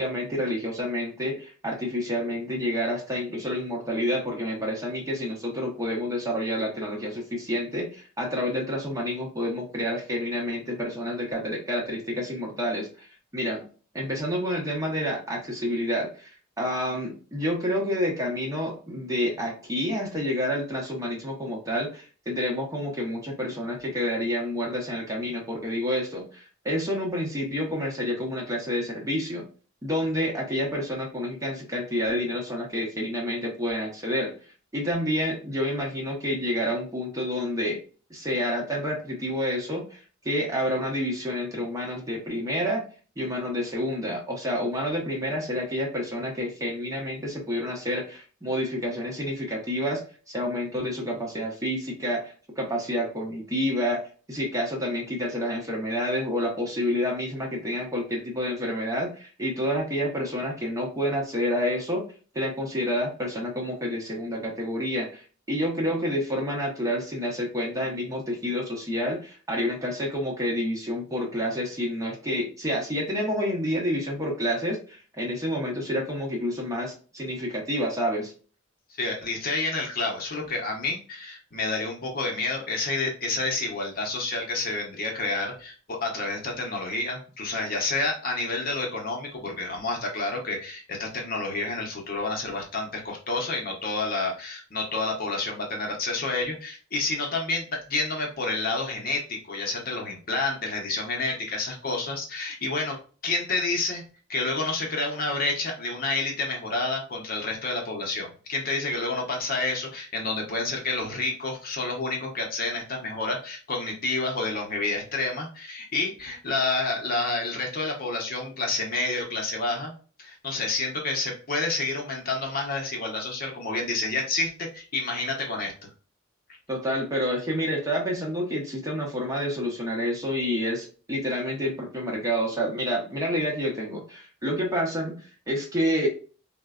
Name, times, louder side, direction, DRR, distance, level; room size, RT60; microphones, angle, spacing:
voice 1, 0.0-13.7 13.9-16.3 16.6-29.4 29.8-34.3 34.7-37.8 38.1-42.8 43.2-54.0 54.3-62.1 62.3-78.3 126.7-136.1, equal, 15° right, -1 dB, 0.8 m, -29 dB
voice 2, 79.0-104.0 104.3-119.9 120.2-125.9, left 3 dB, 45° left, 0 dB, 0.8 m, -29 dB
3.7 x 2.1 x 2.4 m, 0.38 s
head